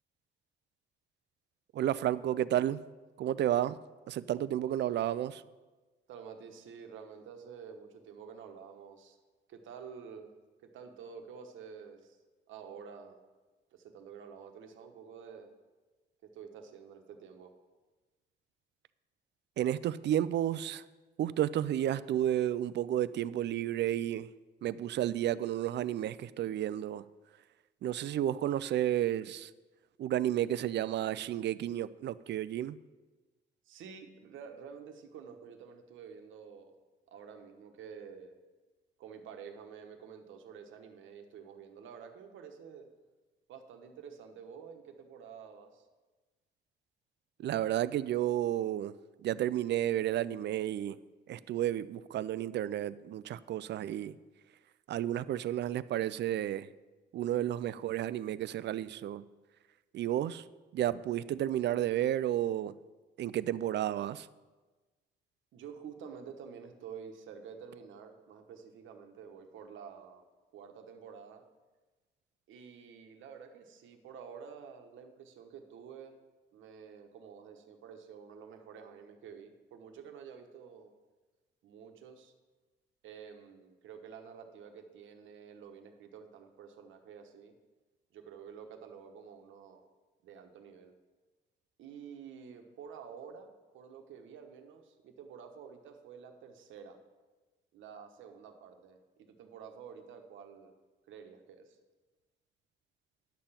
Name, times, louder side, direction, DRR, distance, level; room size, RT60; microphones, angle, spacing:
voice 1, 1.7-2.8 3.2-3.8 4.1-5.4 19.6-20.8 21.2-24.3 24.6-27.0 27.8-29.5 30.0-32.8 47.4-48.9 49.2-51.0 51.3-54.2 54.9-56.7 57.1-59.2 59.9-60.4 60.7-62.7 63.2-64.3, right 12 dB, 60° right, 17 dB, 0.4 m, -32 dB
voice 2, 6.1-9.2 9.5-10.3 10.6-12.2 12.5-13.2 13.7-15.5 16.2-17.5 33.6-36.8 37.1-38.4 39.0-42.9 43.5-45.9 65.5-70.3 70.5-71.4 72.5-76.2 76.5-80.9 81.6-82.3 83.0-87.5 88.1-89.9 90.2-90.9 91.8-97.0 97.7-100.7 101.1-101.8, right 6 dB, 80° right, 5 dB, 1.1 m, -49 dB
10.5 x 6.8 x 5.7 m, 1.2 s
cardioid pair, 90°, 20 cm